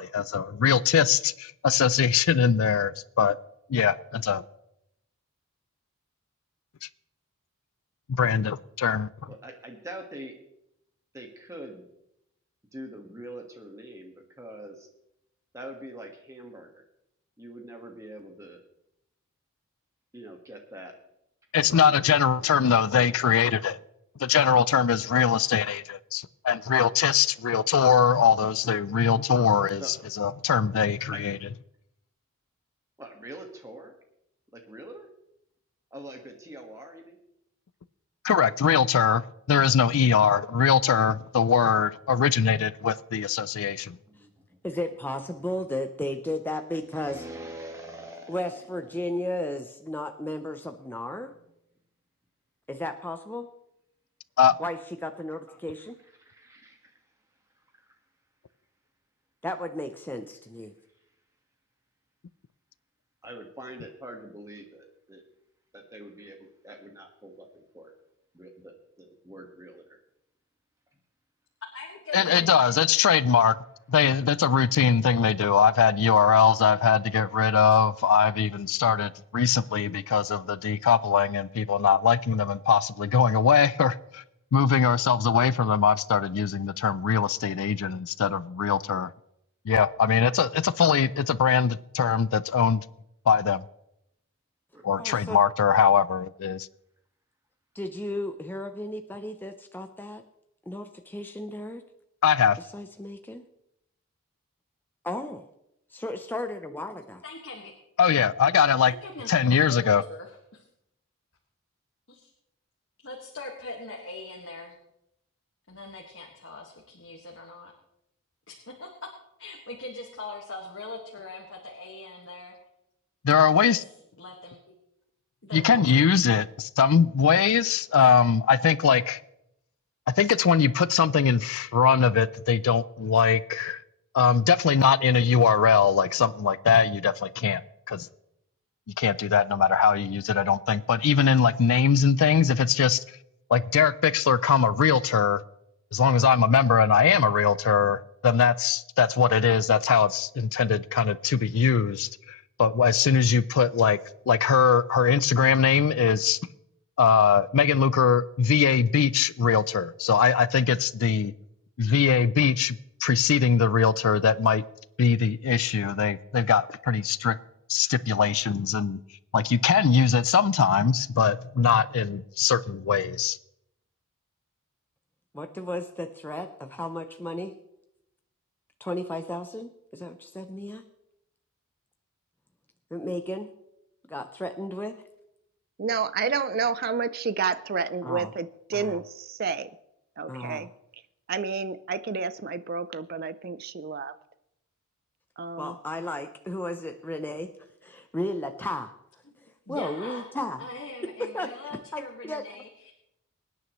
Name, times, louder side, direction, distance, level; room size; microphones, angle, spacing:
voice 1, 0.0-3.4 3.7-4.4 8.1-9.3 21.5-23.8 24.2-29.8 30.2-31.4 38.2-44.0 54.4-54.6 72.1-73.6 73.9-84.2 84.5-89.1 89.7-92.8 93.3-93.6 94.8-96.7 102.2-102.6 108.0-108.9 109.3-110.0 123.2-123.8 125.5-129.2 130.2-133.8 134.1-137.6 137.9-138.1 139.0-143.0 143.5-145.4 145.9-154.0 154.3-156.4 157.0-161.3 161.8-164.6 165.0-167.4 167.7-169.0 169.3-173.4, left 7 dB, 75° left, 0.4 m, -21 dB
voice 2, 9.3-10.3 11.1-11.8 12.7-14.9 15.5-16.8 17.4-18.6 20.1-20.9 21.8-22.7 23.0-23.1 29.8-29.9 31.1-31.2 33.0-33.9 34.5-35.1 35.9-37.2 44.1-44.6 46.8-49.3 51.2-51.4 56.2-56.9 57.5-57.6 63.2-65.2 65.7-67.9 68.3-70.0 76.2-76.4 94.7-94.8, right 1 dB, 15° right, 1.5 m, -44 dB
voice 3, 44.6-47.2 48.3-51.3 52.7-53.5 54.6-56.0 59.4-60.7 95.0-95.4 97.7-100.2 100.7-101.8 102.6-103.4 105.0-105.4 105.9-107.2 175.3-177.5 178.8-180.8 182.9-183.5 184.1-184.9 188.0-188.3 188.7-189.0 190.3-190.7 195.6-197.5 197.8-198.9 199.7-200.6 201.3-201.5 201.9-202.4, left 1 dB, 10° left, 0.5 m, -34 dB
voice 4, 71.7-72.7 107.2-107.7 108.7-110.6 112.1-112.3 113.0-114.8 115.7-117.7 118.5-119.1 119.4-122.5 123.4-123.8 124.2-124.7 125.4-126.1 199.2-199.3 199.7-200.3 200.6-202.9, left 3 dB, 60° left, 1.7 m, -41 dB
voice 5, 185.8-189.7 190.2-190.7 191.3-194.2 195.4-195.8, right 5 dB, 45° right, 0.4 m, -30 dB
24.0 x 9.7 x 3.1 m
head